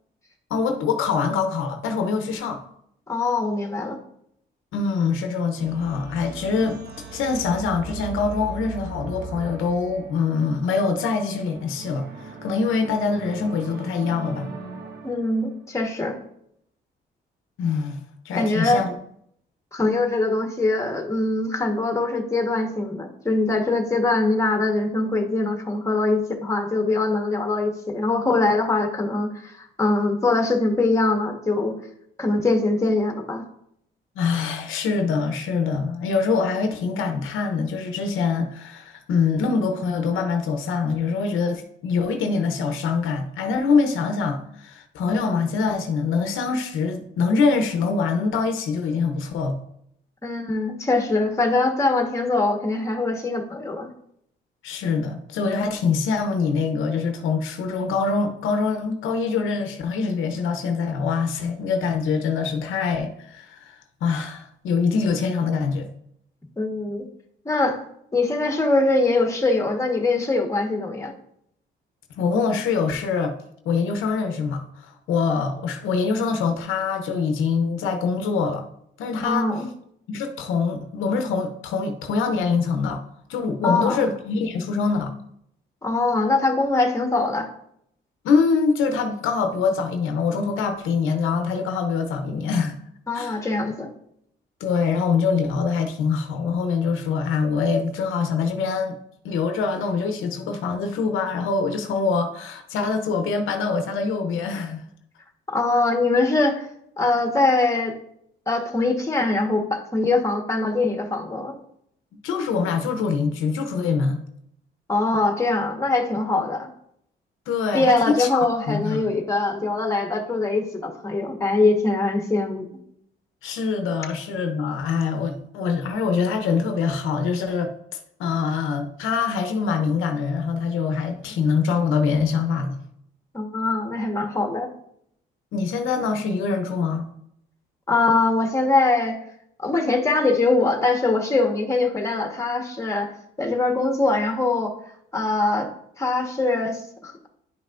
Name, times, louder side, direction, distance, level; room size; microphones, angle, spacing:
voice 1, 0.5-2.6 4.7-6.8 7.1-14.5 17.6-18.0 18.2-18.9 34.2-49.6 54.6-65.9 72.2-73.3 73.6-78.6 79.0-79.5 80.1-83.0 83.3-85.1 88.2-92.8 93.1-93.4 94.6-99.0 99.2-104.8 112.2-114.2 117.5-119.1 123.4-132.8 135.5-137.1, left 5 dB, 85° left, 0.8 m, -24 dB
voice 2, 3.1-4.0 15.0-16.2 18.3-18.8 19.7-31.8 32.2-33.4 50.2-53.9 66.6-67.1 67.4-67.8 68.1-71.1 79.2-79.7 83.6-84.1 85.8-87.5 93.1-93.9 105.5-106.7 107.0-107.9 108.5-111.6 114.9-116.7 117.7-122.7 133.3-134.7 137.9-139.2 139.6-143.1 143.4-144.7 145.1-145.7 146.0-147.3, left 2 dB, 15° left, 1.3 m, -22 dB
sound 1, 5.6-15.6, right 2 dB, 55° right, 1.4 m, -39 dB
10.5 x 5.5 x 2.5 m
cardioid pair, 90°, 20 cm